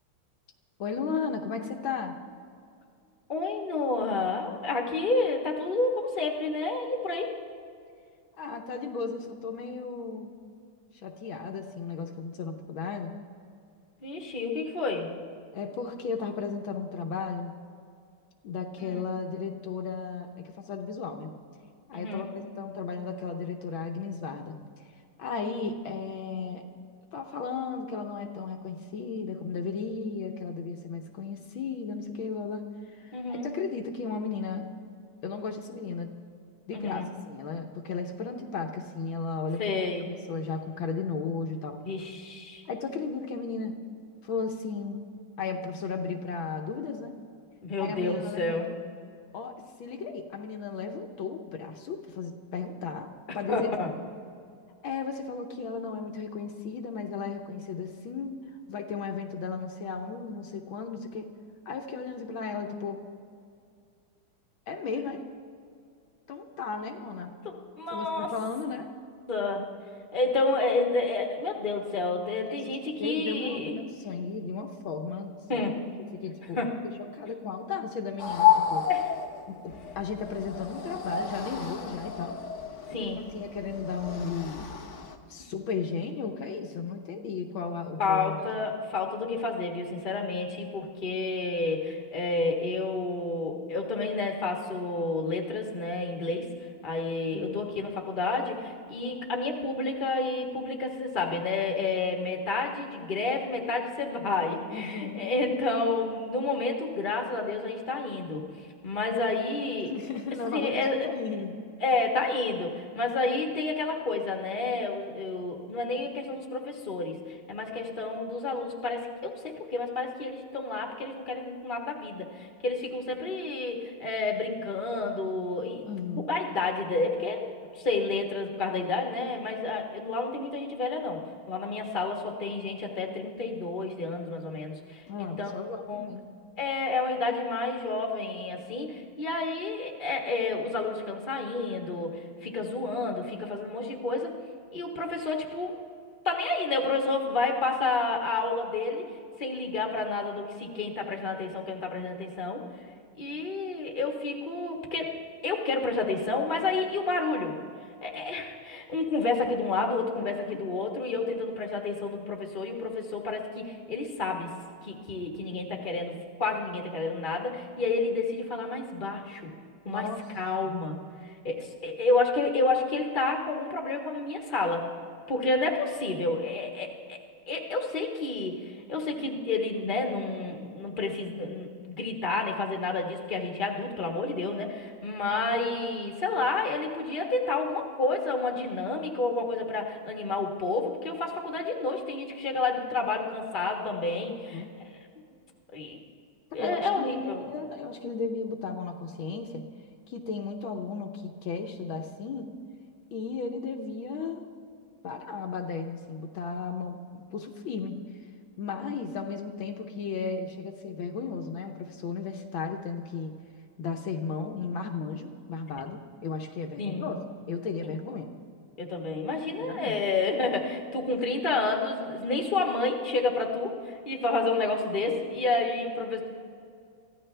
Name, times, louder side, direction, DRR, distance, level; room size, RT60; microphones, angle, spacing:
voice 1, 0.8-2.2 8.4-10.3 11.0-13.1 15.5-17.5 18.4-21.3 21.9-24.5 25.2-26.6 27.1-34.7 35.2-36.1 36.7-39.6 40.3-41.8 42.6-43.8 44.2-45.0 45.4-47.1 47.8-48.8 49.3-53.1 53.3-53.7 54.8-61.3 61.7-63.0 64.7-65.2 66.3-67.3 67.9-68.9 72.3-72.6 73.0-75.7 76.1-76.6 77.1-78.8 79.5-82.4 83.0-83.1 83.3-84.7 85.3-88.5 97.3-97.7 104.7-105.3 109.9-111.6 125.8-126.3 135.1-136.2 160.2-160.6 169.9-170.2 170.6-170.8 194.5-194.7 196.6-199.6 200.1-202.5 203.1-204.5 205.0-208.0 208.6-213.3 213.8-218.3 219.6-220.0, left 5 dB, 70° left, 4 dB, 1.6 m, -35 dB
voice 2, 3.3-7.3 14.0-15.1 18.8-19.1 21.9-22.3 33.1-33.5 36.7-37.1 39.6-40.0 41.8-42.6 47.6-48.7 53.3-53.9 67.4-68.3 69.3-69.7 70.1-73.8 75.5-75.8 76.6-76.8 78.9-79.1 82.9-83.2 88.0-96.5 96.8-108.4 108.8-109.9 110.5-111.1 111.8-125.8 126.2-131.2 131.5-135.5 135.9-136.1 136.6-144.3 144.7-145.7 146.2-149.1 149.4-152.6 153.2-155.1 155.4-157.6 158.0-164.5 164.8-169.5 169.8-170.1 170.3-170.9 171.2-174.8 175.3-177.2 177.5-194.6 195.7-196.0 196.5-197.5 216.8-217.1 217.8-217.9 218.8-226.2, left 3 dB, 25° left, 2 dB, 1.5 m, -30 dB
sound 1, 78.2-85.2, left 10 dB, 50° left, 0.9 m, -30 dB
24.0 x 14.5 x 3.3 m, 2.4 s
omnidirectional pair, 2.3 m